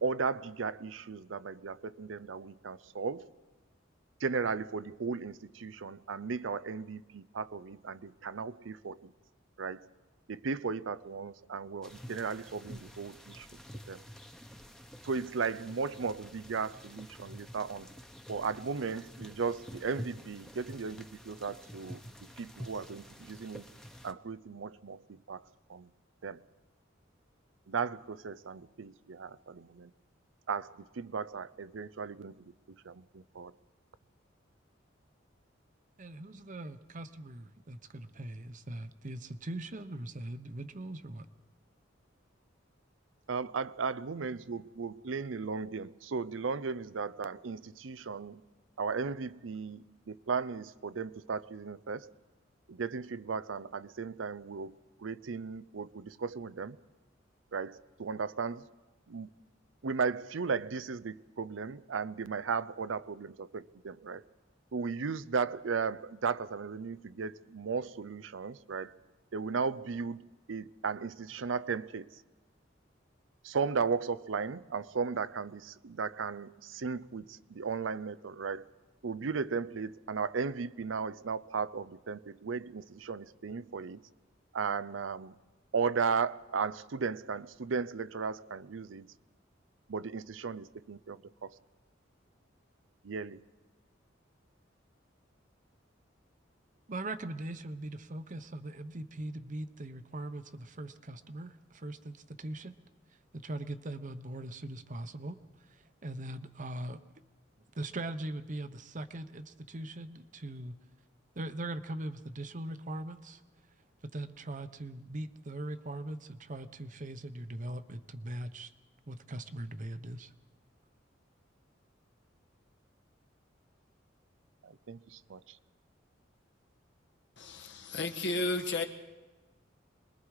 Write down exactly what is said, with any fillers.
other bigger issues that might be affecting them that we can solve generally for the whole institution and make our N D P part of it, and they can now pay for it, right? They pay for it at once, and we're generally solving the whole issue with them. So it's like much more of a bigger solution later on. But at the moment, it's just the M V P, getting the M V P closer to the people who are going to be using it and creating much more feedbacks from them. That's the process and the pace we have at the moment, as the feedbacks are eventually going to be crucial moving forward. And who's the customer that's going to pay? Is that the institution, or is that individuals, or what? Um, at, at the moment, we're, we're playing the long game. So the long game is that an um, institution, our M V P, the plan is for them to start using it first, getting feedbacks, and at the same time, we're rating, we're, we're discussing with them, right, to understand. We might feel like this is the problem, and they might have other problems affecting them, right? So we use that, uh, that as an avenue to get more solutions, right? They will now build a, an institutional template, some that works offline and some that can be that can sync with the online method, right? So we build a template, and our M V P now is now part of the template where the institution is paying for it, and um, other and students can students lecturers can use it, but the institution is taking care of the cost yearly. My recommendation would be to focus on the M V P to meet the requirements of the first customer, the first institution, and try to get them on board as soon as possible. And then uh, the strategy would be on the second institution to, they're, they're going to come in with additional requirements, but then try to meet their requirements and try to phase in your development to match what the customer demand is. Thank you so much. Thank you, Jay.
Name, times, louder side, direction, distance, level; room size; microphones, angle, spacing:
voice 1, 0.0-3.3 4.2-9.1 9.6-9.9 10.3-13.5 13.9-14.0 15.0-17.9 18.3-23.7 24.0-25.9 26.2-26.4 27.7-29.9 30.5-33.5 43.3-48.4 48.8-52.1 52.7-56.8 57.5-58.7 59.1-59.3 59.8-64.2 64.7-69.0 69.3-72.2 73.4-78.7 79.0-84.0 84.5-85.4 85.7-89.1 89.9-91.6 93.0-93.4 124.6-125.6, right 5 dB, 90° right, 0.6 m, -36 dB
sound 1, 11.8-24.1, equal, 5° left, 1.0 m, -49 dB
voice 2, 36.0-41.3 96.9-102.7 103.3-107.0 107.7-110.7 111.3-113.4 114.1-118.7 119.1-120.3, right 1 dB, 45° right, 0.9 m, -41 dB
voice 3, 127.4-128.8, left 2 dB, 65° left, 1.6 m, -33 dB
26.0 x 21.0 x 4.9 m
head